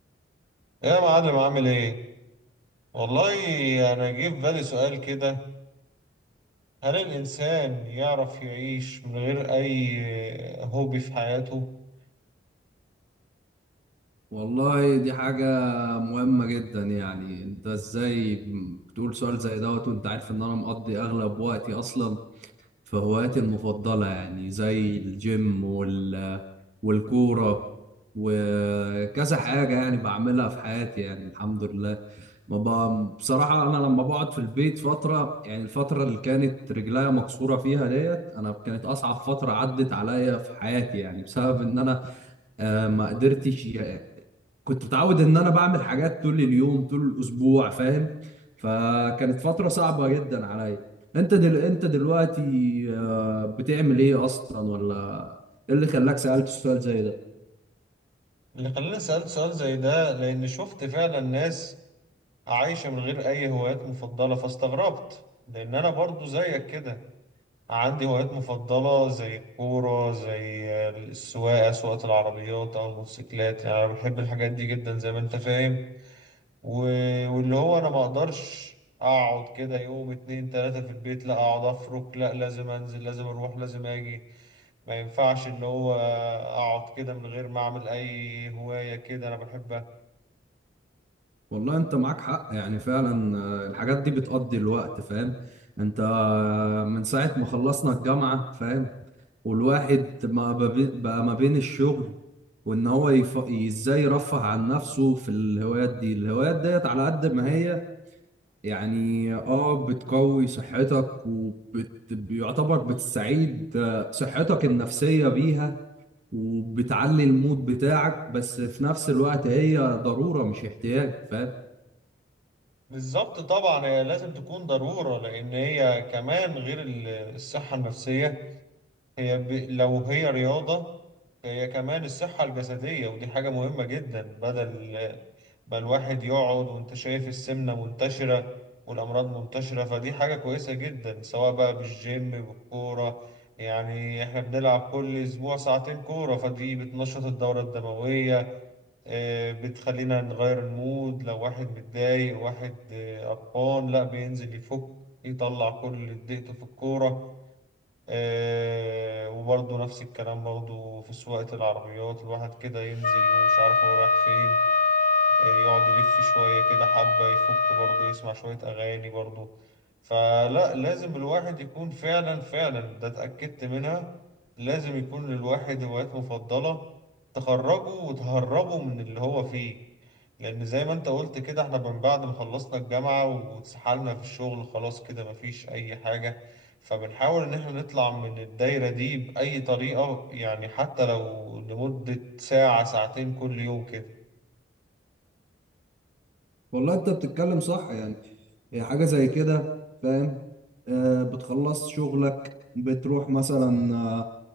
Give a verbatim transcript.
ايه يا معلم عامل ايه؟ والله انا جه في بالي سؤال كده. هل الانسان يعرف يعيش من غير اي هوبي في حياته؟ والله دي حاجة مهمة جدا. يعني انت ازاي بتقول سؤال زي دوت وانت عارف ان انا مقضي اغلب وقتي اصلا في هواياتي المفضلة، يعني زي الجيم وال والكورة وكذا حاجة يعني بعملها في حياتي، يعني الحمد لله. ما ب- بصراحة أنا لما بقعد في البيت فترة، يعني الفترة اللي كانت رجليا مكسورة فيها ديت، أنا كانت أصعب فترة عدت عليا في حياتي، يعني بسبب إن أنا آه، ما قدرتش. كنت متعود ان انا بعمل حاجات طول اليوم طول الاسبوع، فاهم؟ فكانت فترة صعبة جدا عليا. انت دل... انت دلوقتي آه، بتعمل ايه اصلا؟ ولا ايه اللي خلاك سألت السؤال زي ده؟ اللي خلاني سألت سؤال زي ده لان شفت فعلا ناس عايشة من غير اي هوايات مفضلة فاستغربت، لان انا برضو زيك كده. عندي هوايات مفضلة زي الكورة، زي السواقة، سواقة العربيات او الموتوسيكلات. يعني انا بحب الحاجات دي جدا زي ما انت فاهم. و- واللي هو انا ما اقدرش اقعد كده يوم اتنين تلاتة في البيت، لا اقعد افرك، لا لازم انزل، لازم اروح، لازم اجي. ما ينفعش اللي هو اقعد كده من غير ما اعمل اي هواية كده انا بحبها. والله انت معاك حق، يعني فعلا آه، الحاجات دي بتقضي الوقت، فاهم؟ انت آه، من ساعة ما خلصنا الجامعة، فاهم؟ والواحد ما ب- بقى ما بين الشغل وان هو يف... ازاي يرفه عن نفسه في الهوايات دي. الهوايات ديت على قد ما هي يعني اه بتقوي صحتك وبيعتبر بتساعد آه، صحتك النفسية بيها، وبتعلي المود بتاعك، بس في نفس الوقت هي ضرورة مش احتياج، فاهم؟ بالظبط طبعا، هي لازم تكون ضرورة لان هي كمان غير ال- الصحة النفسية. هي ب... لو هي رياضة، هي كمان الصحة الجسدية، ودي حاجة مهمة جدا. بدل ما الواحد يقعد وانت شايف السمنة منتشرة والأمراض منتشرة، فدي حاجة كويسة جدا سواء بقى بالجيم بالكورة. يعني احنا بنلعب كل أسبوع ساعتين كورة، فدي بتنشط الدورة الدموية. آه، بتخلينا نغير المود. لو واحد متضايق، واحد آه، قرفان، لا بينزل يفك، يطلع كل ضيقته في الكورة. آه وبرضه نفس الكلام برضه في سواقة العربيات، الواحد كده ينزل ومش عارف هو رايح فين. آه يقعد يلف شوية كده حبة، يفك برضه، يسمع شوية أغاني برضه. فلا لازم الواحد يكون فعلا فعلا، ده اتأكدت منها، لازم يكون للواحد هوايات مفضلة تخرجه وتهربه من اللي هو فيه. لأن زي ما انت قلت كده، احنا من بعد ما خلصنا الجامعة واتسحلنا في الشغل خلاص كده مفيش أي حاجة. فبنحاول إن احنا نطلع من الدايرة دي بأي طريقة، يعني حتى لو لمدة ساعة ساعتين كل يوم كده. والله انت بتتكلم صح، يعني هي حاجة زي كده، فاهم؟ آه بتخلص شغلك بتروح مثلا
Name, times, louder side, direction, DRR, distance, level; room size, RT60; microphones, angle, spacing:
voice 1, 0.8-2.0 2.9-5.4 6.8-11.7 58.5-61.7 62.5-65.2 65.5-67.0 67.7-75.8 76.1-76.3 76.6-78.7 79.0-84.2 84.9-89.8 122.9-128.4 129.2-130.8 131.4-135.2 135.7-138.4 138.9-143.2 143.6-148.5 149.1-154.8 155.2-157.2 158.1-164.6 165.4-169.5 170.1-174.1 174.6-176.8 177.3-179.8 180.4-186.4 186.9-194.0, right 1 dB, 25° right, 8 dB, 1.8 m, -27 dB
voice 2, 14.3-22.2 22.9-26.4 26.8-27.6 28.1-42.3 42.6-44.0 44.7-48.1 48.6-50.8 51.1-55.3 55.7-57.1 91.5-95.3 95.8-98.9 99.4-102.1 102.7-107.8 108.6-115.7 116.3-121.5 196.7-198.2 198.7-199.6 200.0-200.4 200.9-202.4 202.7-204.3, right 2 dB, 40° right, 7 dB, 1.5 m, -25 dB
Wind instrument woodwind instrument, 163.0-168.2, left 3 dB, 45° left, 0.9 m, -21 dB
29.0 x 26.5 x 4.0 m, 0.92 s
head